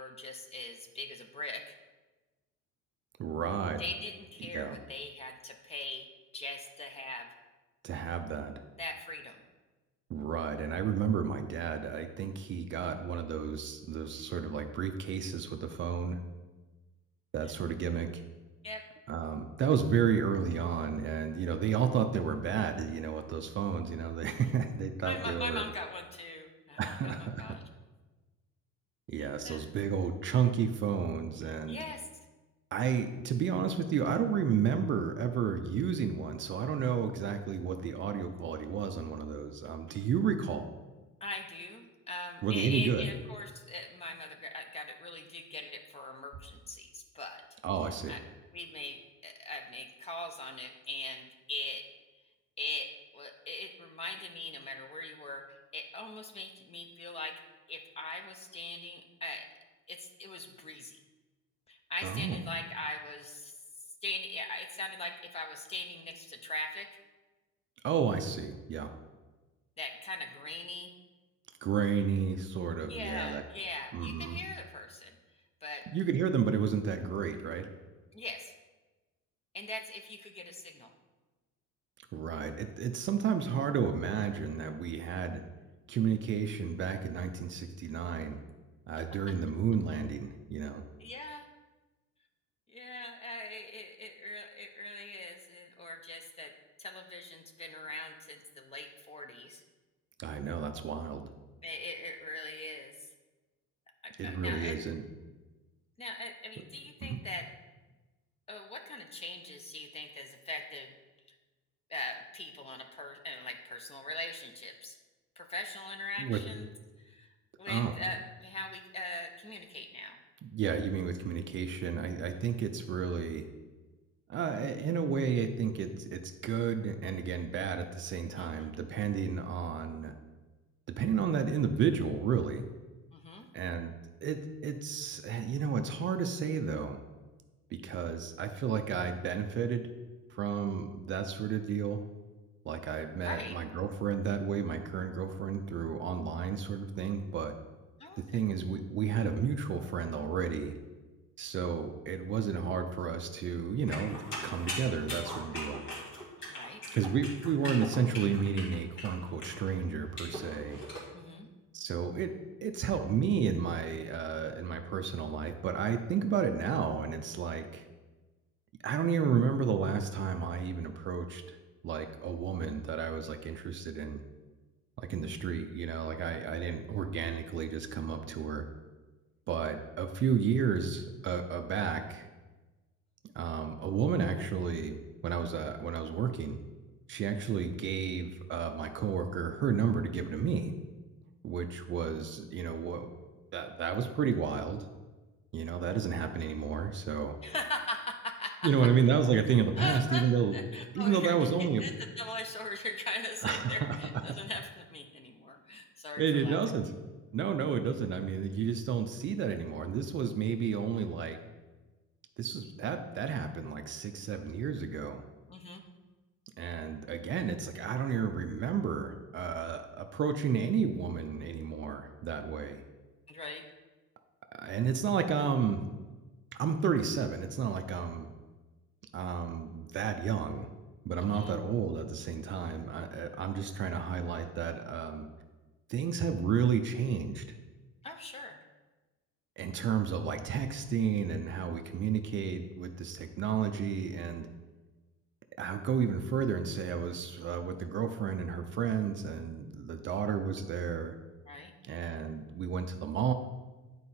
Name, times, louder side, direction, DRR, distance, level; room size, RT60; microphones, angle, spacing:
voice 1, 0.0-1.7 3.8-6.1 6.3-7.3 8.8-9.4 17.4-17.5 18.6-18.8 25.0-27.6 29.2-29.6 31.5-32.0 41.2-47.4 48.1-48.2 48.5-49.0 49.2-51.8 52.6-57.3 57.7-59.5 59.9-61.0 61.7-63.5 64.0-66.9 69.8-70.9 72.9-75.1 75.6-75.8 78.1-78.5 79.5-80.9 91.0-91.5 92.7-96.5 96.8-99.6 101.6-102.9 104.0-104.8 106.0-107.5 108.5-110.9 111.9-115.0 115.4-116.7 117.1-117.3 117.6-120.2 128.4-128.7 133.1-133.5 143.2-143.5 148.0-148.4 156.5-156.8 161.1-161.5 197.4-198.9 199.3-200.3 200.5-206.6 215.5-215.8 223.3-223.6 231.2-231.5 238.0-238.6 251.5-251.7, left 2 dB, 20° left, 6 dB, 0.6 m, -40 dB
voice 2, 3.2-3.8 4.5-4.8 7.8-8.5 10.1-16.2 17.3-18.2 19.1-25.6 26.8-27.5 29.1-31.8 32.7-40.7 42.4-43.0 47.6-48.1 62.0-62.4 67.8-68.9 71.6-73.4 73.9-74.4 75.9-77.7 82.1-85.4 85.9-88.4 88.9-90.8 100.2-101.3 104.2-105.0 106.6-106.7 107.0-107.2 116.2-116.4 117.7-117.9 120.4-123.4 124.3-130.1 131.0-132.6 133.5-133.9 134.2-137.0 137.7-139.9 140.3-142.0 142.6-147.5 148.2-150.7 151.4-155.8 156.9-160.8 161.7-162.3 162.6-167.8 168.8-171.6 171.8-174.2 175.0-178.6 179.5-182.3 183.3-185.0 185.2-186.6 187.1-190.7 191.4-193.1 193.5-194.9 195.5-197.4 198.6-200.6 200.9-201.8 203.4-203.9 206.2-206.9 207.3-211.4 212.4-215.2 216.6-222.8 224.5-225.8 226.6-228.3 229.1-230.7 231.0-235.3 235.9-237.6 239.6-244.5 245.6-251.1 251.9-253.3, right 7 dB, 40° right, 7 dB, 0.5 m, -32 dB
sound 1, 153.9-161.0, equal, 40° left, 2.6 m, -41 dB
9.6 x 4.7 x 4.2 m, 1.2 s
cardioid pair, 155°, 31 cm